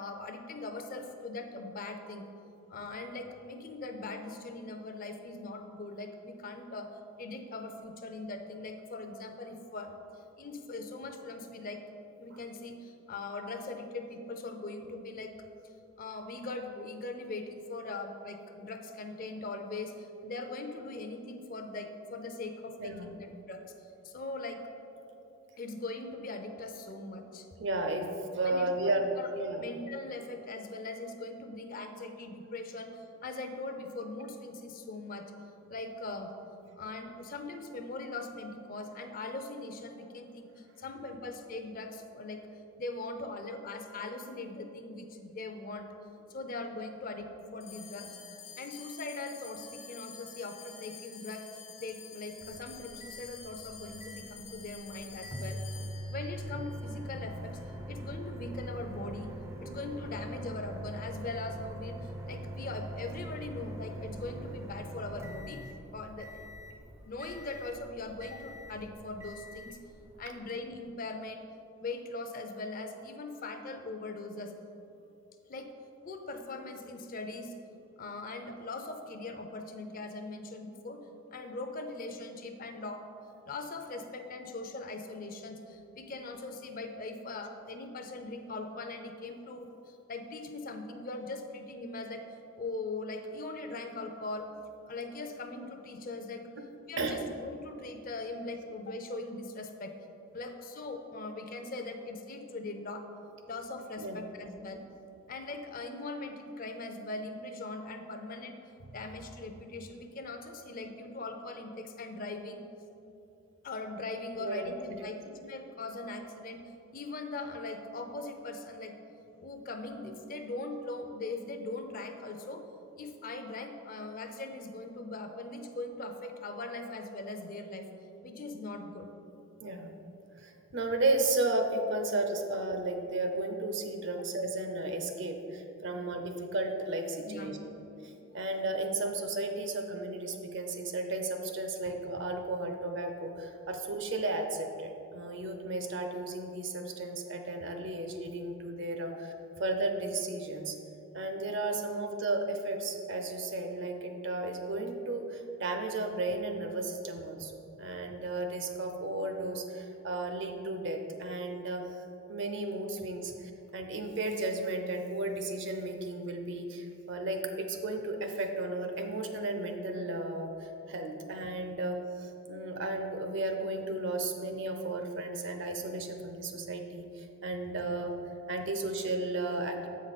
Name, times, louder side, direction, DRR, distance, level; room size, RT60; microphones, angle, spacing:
voice 1, 0.0-2.3 2.7-6.9 7.2-9.9 10.4-11.8 12.2-15.3 16.0-23.6 24.0-24.6 25.6-27.5 28.4-28.7 29.2-29.3 29.6-35.3 35.7-36.3 36.8-42.4 42.8-45.9 46.3-48.1 48.6-55.6 56.1-57.6 57.9-59.3 59.6-65.6 65.9-66.5 67.0-69.8 70.2-71.4 71.8-74.5 75.5-75.7 76.0-77.5 78.0-81.0 81.3-83.0 83.4-92.2 92.6-94.5 94.9-96.5 96.9-100.0 100.3-103.1 103.5-104.8 105.3-108.6 108.9-112.6 113.6-116.6 116.9-118.9 119.4-122.6 123.0-127.9 128.2-129.1 135.9-136.0 137.2-138.1, left 2 dB, 40° left, 6 dB, 0.5 m, -40 dB
voice 2, 22.8-23.1 27.6-28.1 28.3-29.0 29.4-29.6 96.6-96.7 97.0-97.2 104.0-104.3 114.4-114.7 115.0-115.1 129.6-129.9 130.4-137.6 138.0-149.3 149.6-150.8 151.1-161.8 162.3-178.1 178.5-179.9, right 2 dB, 60° right, 5 dB, 0.6 m, -34 dB
sound 1, 47.6-58.3, left 7 dB, 75° left, 0.9 m, -50 dB
Microwave oven, 52.4-70.4, equal, 15° right, 0.4 m, -43 dB
7.8 x 5.2 x 4.1 m, 2.8 s
head